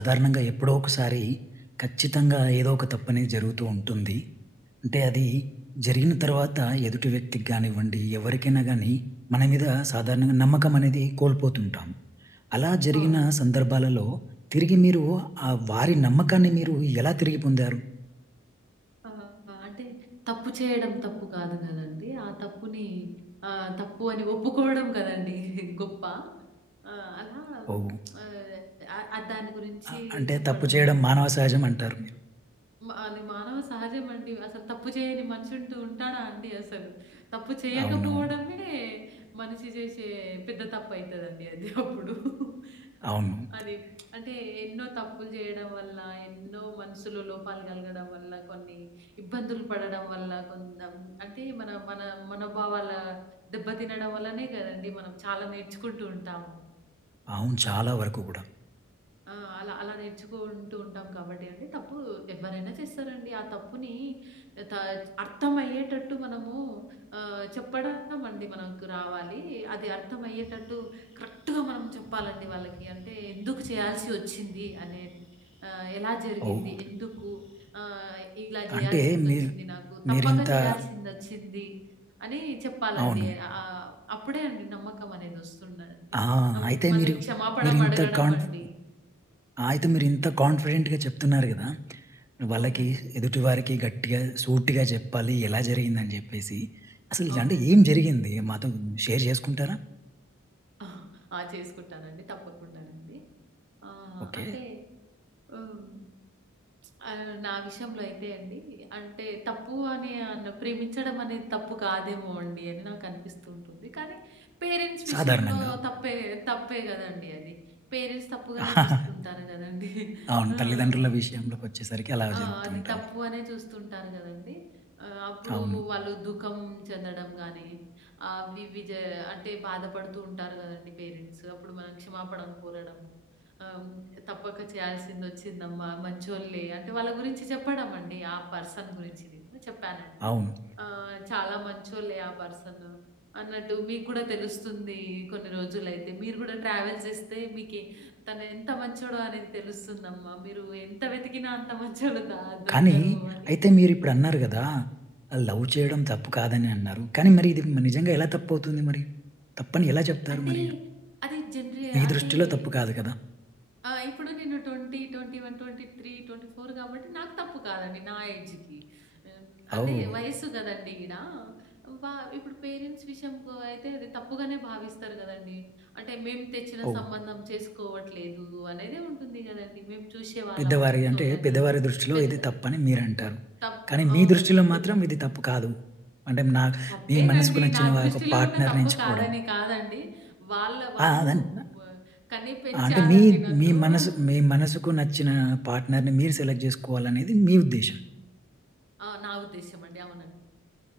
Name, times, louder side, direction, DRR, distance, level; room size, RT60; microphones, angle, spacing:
voice 1, 0.0-1.4 1.8-4.2 4.8-5.5 5.8-9.0 9.3-11.9 12.5-14.2 14.5-17.8 27.7-28.0 29.9-32.1 37.7-38.2 43.0-43.5 57.3-58.4 76.4-76.7 78.7-79.5 80.0-80.7 83.0-83.3 86.1-87.2 87.6-88.4 89.6-92.0 92.4-96.7 97.1-99.8 104.3-104.6 115.1-115.7 118.6-119.0 120.3-123.0 125.5-125.8 140.2-140.5 152.7-153.2 153.5-154.8 155.3-159.1 159.6-160.7 161.9-163.2 169.7-170.1 176.8-177.0 180.6-183.4 183.9-185.7 186.3-189.3 191.0-191.6 192.7-198.0, right 2 dB, 15° right, 15 dB, 0.3 m, -23 dB
voice 2, 12.9-13.4 19.0-19.9 20.3-23.1 23.4-26.3 26.8-27.7 28.0-31.4 32.8-42.9 43.5-43.8 44.1-48.9 49.2-53.2 53.5-56.7 59.3-66.8 67.1-75.1 75.6-77.5 77.7-81.7 82.2-86.2 86.5-88.7 92.6-93.0 97.3-97.7 100.8-103.2 103.8-104.8 105.5-106.1 107.0-117.6 117.9-121.1 122.3-124.6 125.0-133.1 133.6-140.3 140.8-143.0 143.3-153.6 160.3-160.8 161.2-162.6 163.8-171.5 171.8-181.6 182.1-182.3 183.6-185.1 186.9-194.3 199.0-200.3, right 2 dB, 55° right, 6 dB, 1.1 m, -35 dB
sound 1, 70.4-77.7, equal, 30° left, 3.8 m, -55 dB
15.0 x 6.6 x 7.4 m, 1.0 s
head